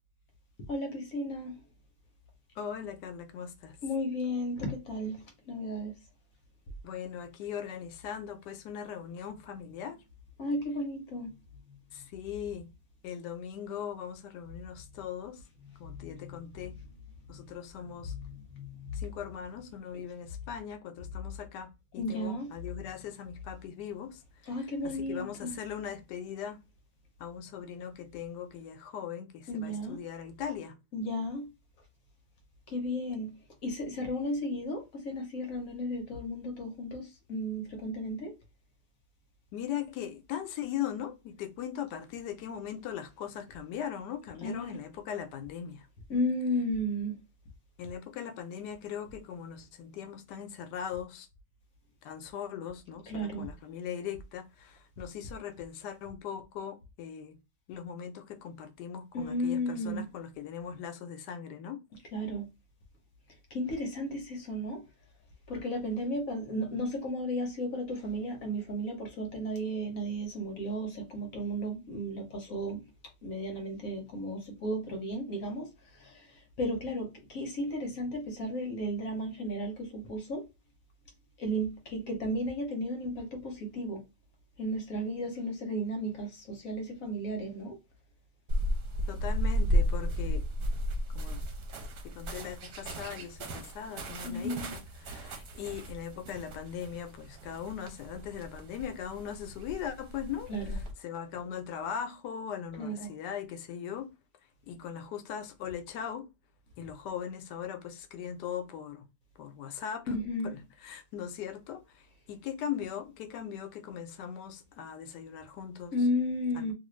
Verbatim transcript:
Hola Cristina, Hola Carla, ¿cómo estás? muy bien, ¿tú qué tal? ¿Qué novedades? Bueno, aquí organizando pues una reunión familiar. Ay, qué bonito. Sí, el domingo vamos a reunirnos todos, como te- ya te conté. Nosotros somos cinco hermanos, uno vive en España, cuatro estamos acá y tengo, Ya. a Dios gracias, a mis papis vivos. Ay, qué Así que vamos bonito. a hacerle una despedida a un sobrino que tengo que ya es joven, que se va a Ya, estudiar a Italia. ya, qué bien. ¿Y se, se reúnen seguido? ¿Hacen así reuniones de todo el mundo, todos juntos, mm, frecuentemente? Mira que tan seguido, ¿no? Y te cuento a partir de qué momento las cosas cambiaron, ¿no? A Cambiaron en ver. la época de la pandemia. Mmm, En la época de la pandemia creo que como nos sentíamos tan encerrados, tan solos, ¿no? Solo con claro, la familia directa, nos hizo repensar un poco eh, los momentos que compartimos con aquellas mmm, personas con las que tenemos lazos de sangre, ¿no? claro. Qué interesante es eso, ¿no? Porque la pandemia, pa- no, no sé cómo habría sido para tu familia. En mi familia, por suerte, nadie, nadie se murió. O sea, como todo el mundo mm, lo pasó medianamente como se pudo, pero bien, digamos. Pero claro, que, que es interesante a pesar del, del drama en general que supuso, el, im- que, que también haya tenido un impacto positivo en nuestras vidas y en nuestras dinámicas sociales y familiares, ¿no? Totalmente, porque como te conté la vez pasada, yo soy casada, tengo una hija. Y en la época de la pandemia, pues cada uno hace, antes de la pandemia, cada uno hace su vida, pues, ¿no? Claro, Se va cada uno al trabajo, a la claro. universidad y qué sé yo. Y con las justas ole chao, y los jóvenes ahora pues escriben todo por, por WhatsApp, Ujú. por- ¿no es cierto? ¿Y qué cambió? ¿Qué cambió? Que comenzamos a desayunar juntos, Mm,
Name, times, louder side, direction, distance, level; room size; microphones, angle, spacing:
voice 1, 0.7-1.5 3.8-5.2 5.5-5.9 10.4-11.3 15.9-16.4 17.4-17.7 18.1-19.0 22.0-22.5 24.5-25.5 29.5-30.0 30.9-31.5 32.7-33.3 33.6-38.3 44.4-44.7 46.1-47.2 53.1-53.5 59.1-60.0 62.1-62.5 63.5-64.8 65.5-72.8 73.2-75.7 76.0-76.1 76.6-80.4 81.4-84.0 84.6-87.8 94.2-94.7 100.5-100.8 102.8-103.1 110.1-110.5 115.9-116.7, equal, 60° left, 1.1 m, -34 dB
voice 2, 2.6-3.8 6.8-10.0 11.9-12.7 13.0-15.4 15.8-16.8 17.3-18.1 18.9-24.2 24.8-26.6 27.2-30.8 39.5-45.9 47.8-51.3 52.0-57.4 57.7-61.8 89.1-90.4 91.1-91.5 92.0-94.8 95.1-104.1 104.7-106.3 106.8-109.1 109.4-110.1 110.4-110.6 110.8-115.9 116.6-116.7, left 8 dB, 85° left, 1.2 m, -39 dB
sound 1, 88.5-100.9, equal, 80° right, 1.3 m, -34 dB
2.9 x 2.4 x 3.1 m
omnidirectional pair, 1.8 m